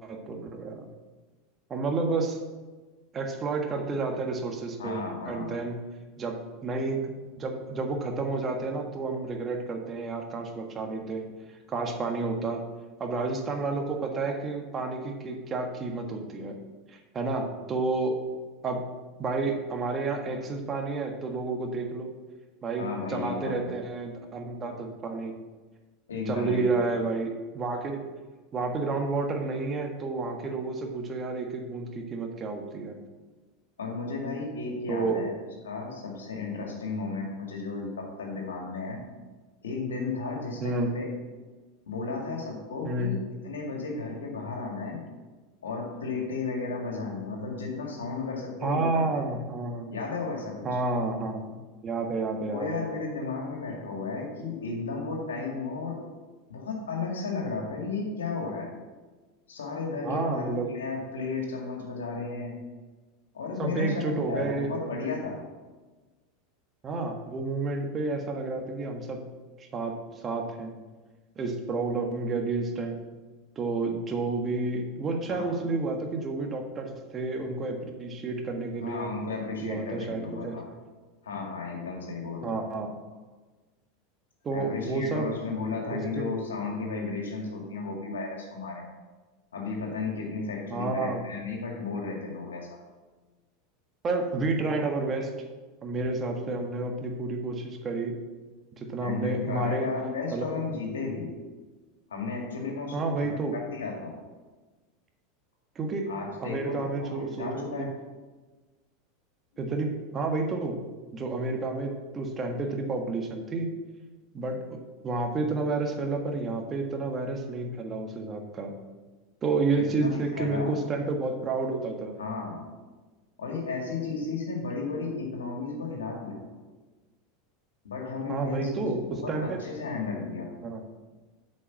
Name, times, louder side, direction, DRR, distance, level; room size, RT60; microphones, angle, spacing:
voice 1, 0.0-0.9 1.7-2.4 3.1-5.8 6.2-12.6 13.0-16.6 16.9-18.2 18.6-18.9 19.2-22.1 22.6-25.3 26.3-28.0 28.5-33.0 34.9-35.2 40.6-41.0 42.8-43.1 48.6-50.0 50.6-52.9 60.0-60.7 63.6-64.7 66.8-69.2 69.6-70.0 70.2-70.7 71.3-73.0 73.5-79.1 79.6-80.6 82.4-82.9 84.4-85.3 85.9-86.3 90.7-91.2 94.0-95.3 95.8-98.2 98.8-99.9 100.3-100.6 102.9-103.6 105.7-106.1 106.4-107.9 109.6-110.8 111.1-113.7 114.3-118.7 119.4-122.1 128.3-129.6 130.6-130.8, right 3 dB, 30° right, 3 dB, 1.5 m, -30 dB
voice 2, 4.8-5.5 22.8-23.6 26.1-26.7 33.8-35.3 35.6-39.0 39.6-41.1 41.9-43.2 43.4-45.0 45.6-49.0 49.9-50.6 52.4-56.0 56.5-58.7 59.5-62.6 63.3-65.4 75.3-75.5 78.8-80.7 81.2-82.6 84.5-88.9 89.5-92.7 99.0-101.3 102.1-104.1 106.1-107.9 119.7-120.8 122.2-122.6 123.4-126.4 127.8-128.7 129.1-130.5, left 4 dB, 80° left, 0 dB, 2.1 m, -34 dB
8.4 x 5.4 x 7.5 m, 1.3 s
hypercardioid pair, 85°, 0 cm